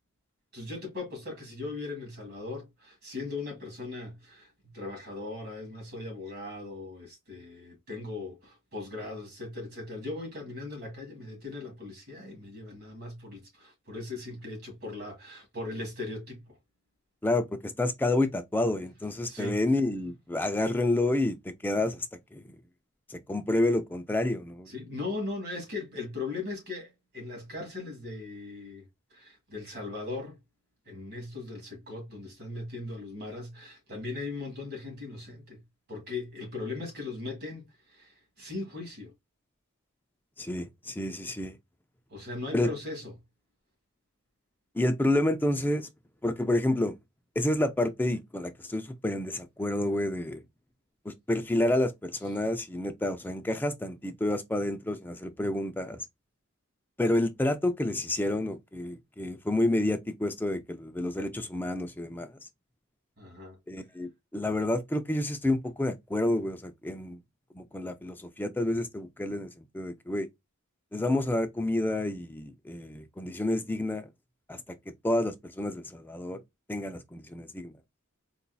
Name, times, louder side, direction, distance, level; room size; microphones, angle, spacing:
voice 1, 0.5-16.6 19.3-19.6 24.7-30.4 30.9-35.6 35.9-39.1 42.1-43.1 63.2-63.6, left 3 dB, 50° right, 1.7 m, -39 dB
voice 2, 17.2-22.1 22.3-22.6 23.1-24.7 40.4-41.6 42.5-42.7 44.7-45.9 46.2-47.0 47.4-50.4 51.1-56.0 57.0-62.3 63.7-67.2 67.5-70.3 70.9-74.1 74.5-74.6 75.0-76.4 76.7-77.7, left 1 dB, 10° left, 0.4 m, -29 dB
4.0 x 2.6 x 2.2 m
head